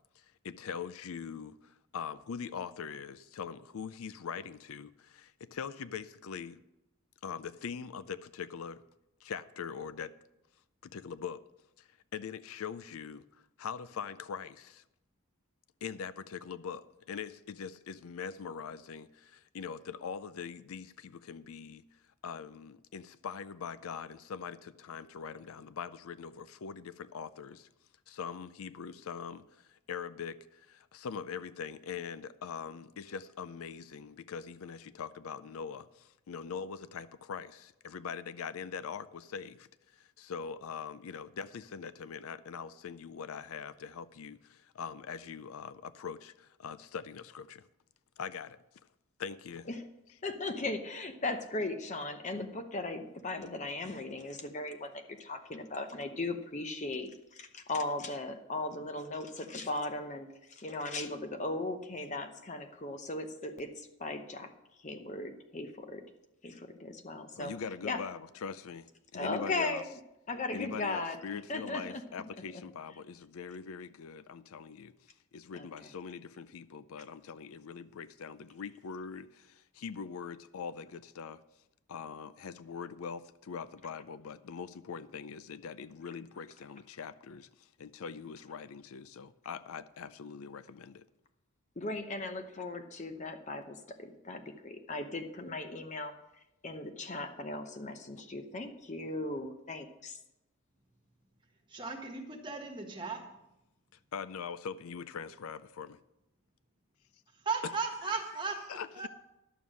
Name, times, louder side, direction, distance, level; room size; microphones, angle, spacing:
voice 1, 0.2-6.6 7.2-8.8 9.2-10.1 10.8-11.4 11.8-14.8 15.8-21.8 22.2-27.7 28.1-47.7 48.2-48.6 49.2-49.7 67.4-69.8 70.5-74.9 75.3-81.4 81.9-91.0 104.1-106.0 108.1-108.2 108.7-109.1, left 6 dB, 75° left, 0.4 m, -42 dB
voice 2, 50.2-64.5 64.8-66.0 66.4-67.5 67.8-68.0 69.1-70.0 70.3-71.2 71.5-72.0 72.5-72.6 75.5-75.9 91.8-96.1 96.6-100.2, left 2 dB, 35° left, 0.8 m, -37 dB
voice 3, 101.7-103.2 107.4-108.6 108.9-109.1, right 4 dB, 20° right, 1.5 m, -36 dB
11.0 x 7.1 x 6.2 m
head